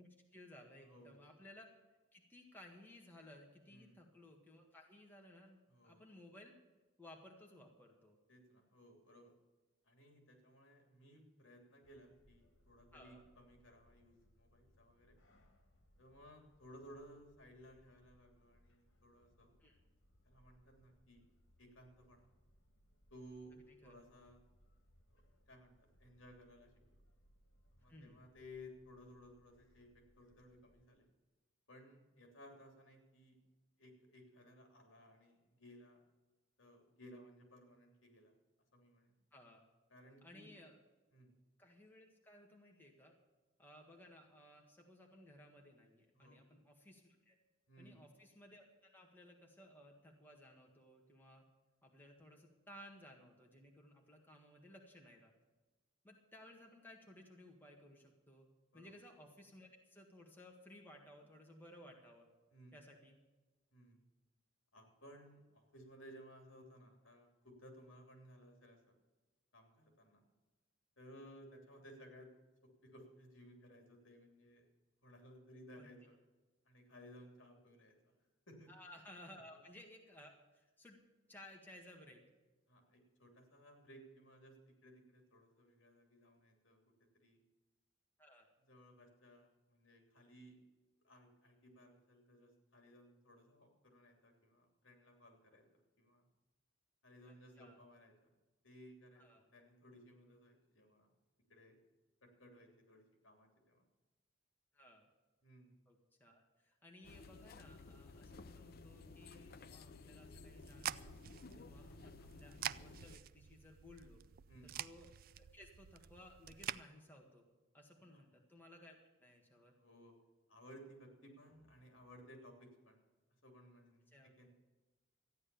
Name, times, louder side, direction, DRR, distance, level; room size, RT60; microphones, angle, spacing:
voice 1, 0.0-1.7 2.1-6.5 7.0-8.2 12.9-13.2 19.6-19.8 23.7-24.0 27.9-28.3 39.3-39.6 40.2-40.8 41.6-43.1 43.6-47.4 47.8-51.4 51.8-55.3 56.0-58.5 58.7-62.3 62.7-63.2 75.7-75.9 78.7-81.0 81.3-82.2 88.2-88.5 97.2-97.8 99.1-99.4 104.7-105.1 105.9-111.1 111.6-114.2 114.6-115.1 115.4-117.4 117.7-119.7 124.1-124.3, left 1 dB, 10° left, 0 dB, 1.7 m, -59 dB
voice 2, 0.8-1.2 3.7-4.0 5.7-6.0 8.3-9.3 9.8-15.2 16.0-19.5 20.2-21.2 21.6-22.3 23.1-23.5 23.8-24.4 25.1-25.2 25.5-26.7 27.7-31.1 31.7-33.4 33.8-36.0 36.6-38.3 38.7-39.1 39.9-40.5 41.1-41.3 46.2-46.4 47.7-48.0 58.7-59.0 62.5-62.7 63.7-64.0 64.7-68.9 69.5-70.2 71.0-72.3 72.8-74.7 75.0-76.2 76.6-78.0 78.5-78.7 82.7-86.8 87.2-87.4 88.7-90.6 91.0-96.3 97.0-98.3 98.6-99.2 99.5-101.1 101.5-101.8 102.2-103.8 105.4-105.8 114.5-114.7 118.0-118.2 119.8-120.1 120.5-123.0 123.4-124.1 124.4-124.5, equal, 70° left, 3 dB, 3.1 m, -59 dB
sound 1, 11.8-30.9, equal, 90° left, 1.9 m, -71 dB
sound 2, 107.0-113.2, left 3 dB, 50° left, 0.5 m, -55 dB
sound 3, 110.3-116.8, right 10 dB, 45° right, 0.3 m, -47 dB
14.0 x 9.8 x 7.0 m, 1.2 s
head